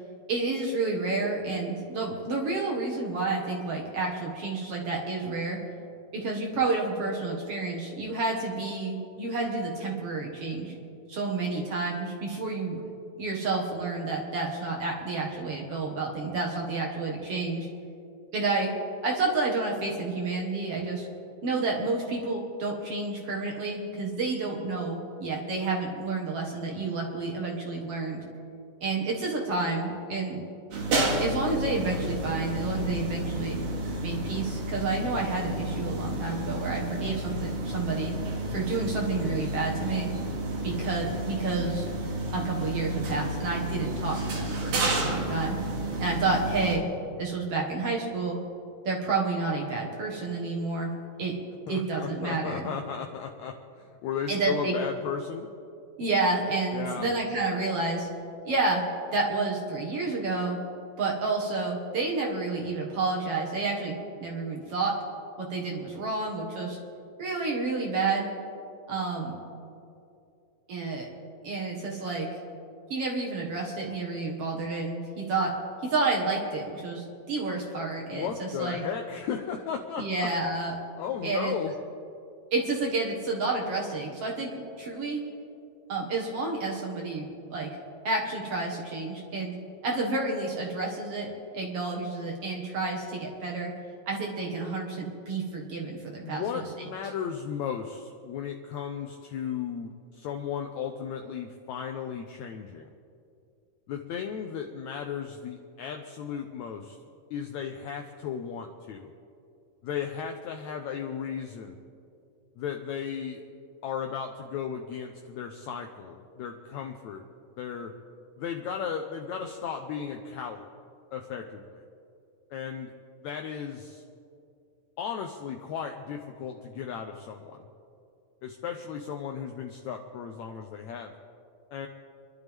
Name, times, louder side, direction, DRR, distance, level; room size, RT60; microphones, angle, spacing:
voice 1, 0.3-5.6 6.1-10.7 11.1-12.9 13.2-17.7 18.3-18.7 19.0-21.1 21.4-28.2 28.8-30.4 31.2-33.6 34.0-38.2 38.5-40.1 40.6-41.9 42.3-45.6 46.0-46.8 47.2-48.4 48.9-50.9 51.2-51.3 51.7-52.7 54.3-54.7 56.0-58.1 58.5-58.8 59.1-60.6 61.0-64.9 65.4-66.8 67.2-68.3 68.9-69.4 70.7-71.1 71.4-72.3 72.9-75.5 75.8-78.8 80.0-80.8 81.2-81.5 82.5-85.2 85.9-87.3 87.5-87.7 88.0-89.5 89.8-91.3 91.5-93.7 94.1-96.9, right 3 dB, 50° right, -1 dB, 2.1 m, -30 dB
sound 1, 30.7-46.8, right 1 dB, 80° right, 4.1 m, -31 dB
voice 2, 51.7-55.5 56.7-57.1 78.1-80.3 81.0-81.7 96.2-102.9 103.9-107.0 107.3-109.1 109.8-111.8 112.6-113.4 113.8-117.2 117.6-117.9 118.4-120.7 121.1-121.8 122.5-122.9 123.2-124.0 125.0-127.6 128.4-131.1 131.7-131.9, left 7 dB, 75° left, 4 dB, 1.7 m, -35 dB
28.0 x 11.5 x 3.6 m, 2.5 s
omnidirectional pair, 4.0 m